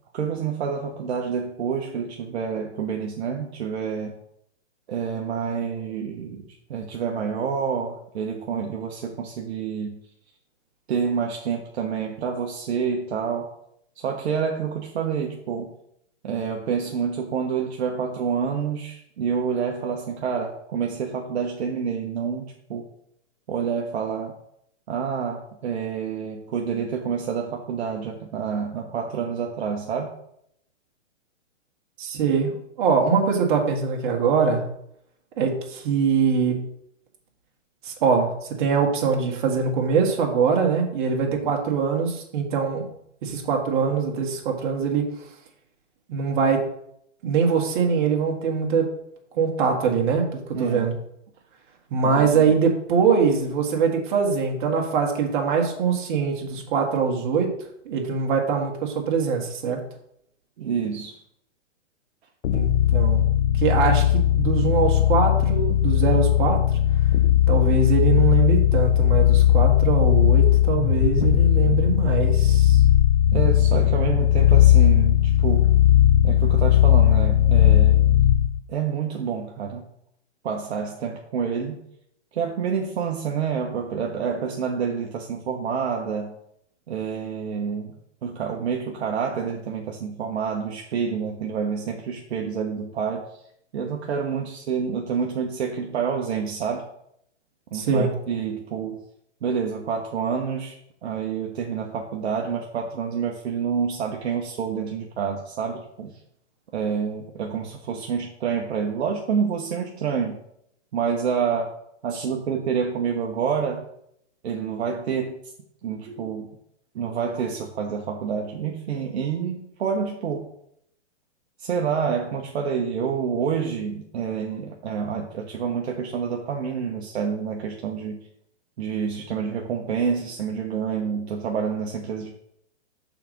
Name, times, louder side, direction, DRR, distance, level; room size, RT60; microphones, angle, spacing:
voice 1, 0.1-4.2 4.9-10.0 10.9-13.5 14.0-15.7 16.2-22.9 23.5-24.3 24.9-30.2 41.2-41.5 50.5-50.9 52.0-52.6 60.6-61.1 73.3-75.8 76.2-78.0 78.7-79.8 80.4-81.8 82.3-86.3 86.9-93.2 93.7-96.8 97.7-99.0 99.4-106.1 106.7-110.4 110.9-111.7 112.0-113.8 114.4-115.4 115.8-116.6 116.9-120.5 121.6-128.3 128.8-132.3, right 6 dB, 60° right, 1 dB, 1.1 m, -28 dB
voice 2, 32.0-32.5 32.8-34.6 35.4-36.6 37.8-42.9 43.2-45.1 46.1-46.6 47.2-48.9 49.4-50.9 51.9-57.5 57.8-59.8 62.5-63.3 63.6-66.6 67.5-72.8 97.7-98.1, right 5 dB, 40° right, 1 dB, 1.7 m, -23 dB
sound 1, 62.4-78.6, left 12 dB, 65° left, 0.7 m, -18 dB
5.7 x 4.0 x 6.2 m, 0.73 s
hypercardioid pair, 145°, 36 cm